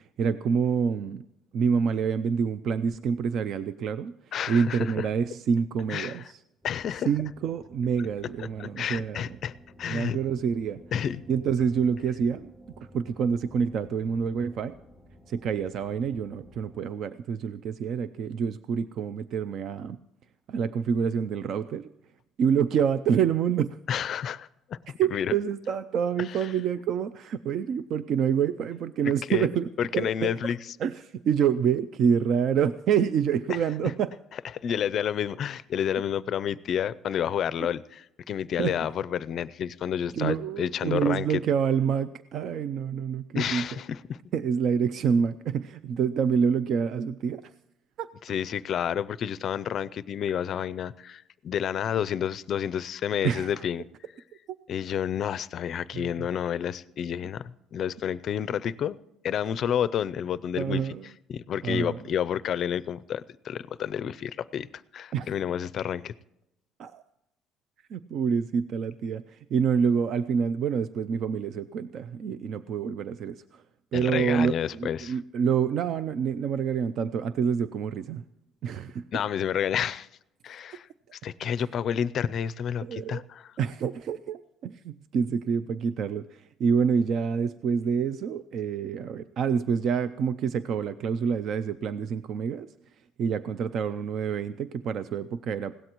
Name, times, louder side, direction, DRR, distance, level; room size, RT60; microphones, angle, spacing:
voice 1, 0.2-1.2 1.5-4.2 4.5-6.4 7.1-9.2 9.9-10.8 11.3-12.5 12.8-14.7 15.3-20.0 20.5-21.9 22.4-23.8 25.0-29.7 29.9-30.3 30.8-34.1 38.6-38.7 40.1-43.7 44.3-47.5 48.0-48.1 53.2-53.6 55.9-56.1 60.6-61.0 61.6-62.0 65.1-65.3 66.8-67.0 67.9-73.6 73.9-78.2 78.6-79.1 82.8-83.2 83.6-92.7 93.2-95.8, right 7 dB, 50° right, 14 dB, 0.4 m, -27 dB
voice 2, 4.3-5.0 5.9-6.2 6.6-7.1 8.4-9.5 9.8-10.2 10.9-11.2 23.9-24.8 25.1-25.3 26.3-26.5 29.3-29.5 29.8-30.6 33.5-33.6 33.8-33.9 34.6-41.4 43.3-44.2 48.3-53.9 54.7-59.0 59.2-60.8 61.3-64.7 64.9-66.1 73.9-75.1 79.1-80.1 80.4-83.5, left 9 dB, 45° left, 16 dB, 0.4 m, -30 dB
sound 1, 6.6-16.8, equal, 15° right, 4.7 m, -52 dB
21.0 x 16.5 x 3.0 m, 0.87 s
cardioid pair, 160°, 0 cm